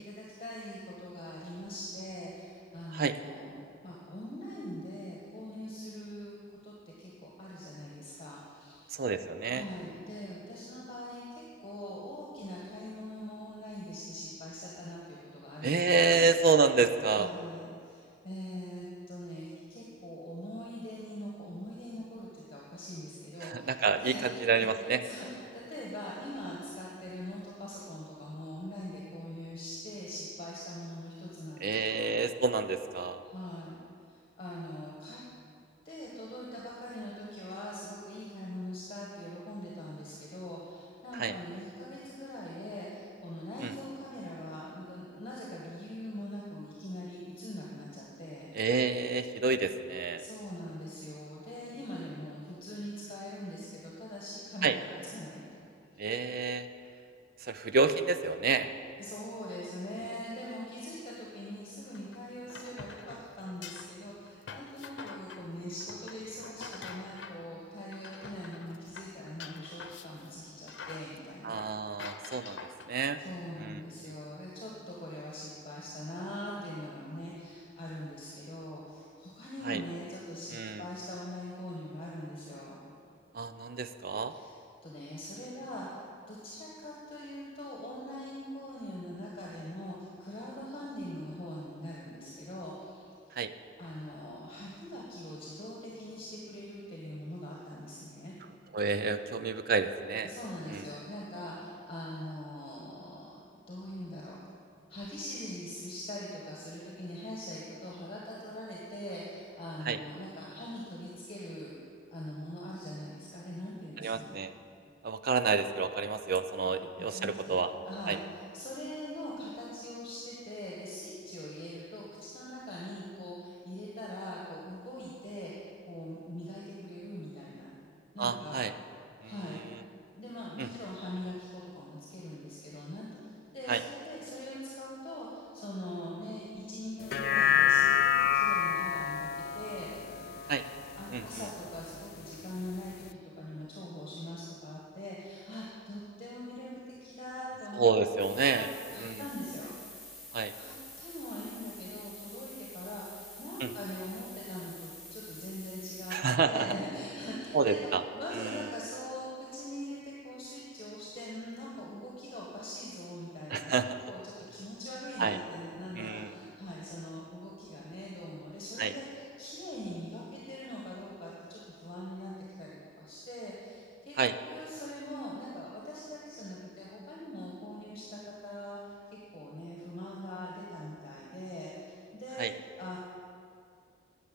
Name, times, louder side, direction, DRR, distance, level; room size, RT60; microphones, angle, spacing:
voice 1, 0.0-6.4 6.6-9.0 9.5-16.3 17.2-23.7 24.0-24.7 25.0-32.1 33.2-33.8 34.4-35.2 35.8-48.5 50.2-55.7 59.0-71.6 73.2-82.8 84.3-84.5 84.8-86.0 86.3-93.0 93.8-98.3 100.2-103.3 103.7-104.4 104.9-111.7 112.1-114.4 117.0-117.6 117.8-127.7 128.1-128.6 129.2-129.6 130.1-140.3 141.0-146.7 147.0-147.9 148.5-148.6 148.9-149.7 150.5-150.7 151.0-156.1 156.4-157.7 158.1-163.7 164.1-174.2 174.4-182.5 182.8-183.0, left 1 dB, 30° left, -4 dB, 1.7 m, -42 dB
voice 2, 8.9-9.6 15.6-17.3 23.4-25.0 31.6-33.2 41.1-41.4 43.6-43.7 48.5-50.2 54.6-54.8 56.0-56.7 57.4-58.7 71.4-73.2 73.6-73.8 79.6-79.8 80.5-80.8 83.3-84.3 93.3-93.5 98.7-100.3 100.7-100.9 109.9-110.0 114.0-114.5 115.0-117.7 118.1-118.2 128.2-128.7 129.2-129.8 130.6-130.7 133.7-133.8 140.5-140.6 141.1-141.5 147.7-148.7 149.0-149.3 150.3-150.5 153.6-153.7 156.1-156.7 157.5-158.0 158.3-158.7 163.5-164.0 165.2-165.4 165.9-166.3 168.8-168.9 174.2-174.4 182.4-182.5, right 4 dB, 55° right, 11 dB, 0.6 m, -29 dB
sound 1, 61.9-67.5 67.8-70.3 70.7-73.0, left 5 dB, 85° left, 0.8 m, -46 dB
sound 2, 137.0-141.6 142.0-142.1, left 9 dB, 55° left, 0.4 m, -28 dB
sound 3, 148.2-156.2, left 1 dB, ahead, 2.2 m, -48 dB
10.0 x 6.9 x 9.3 m, 2.3 s
head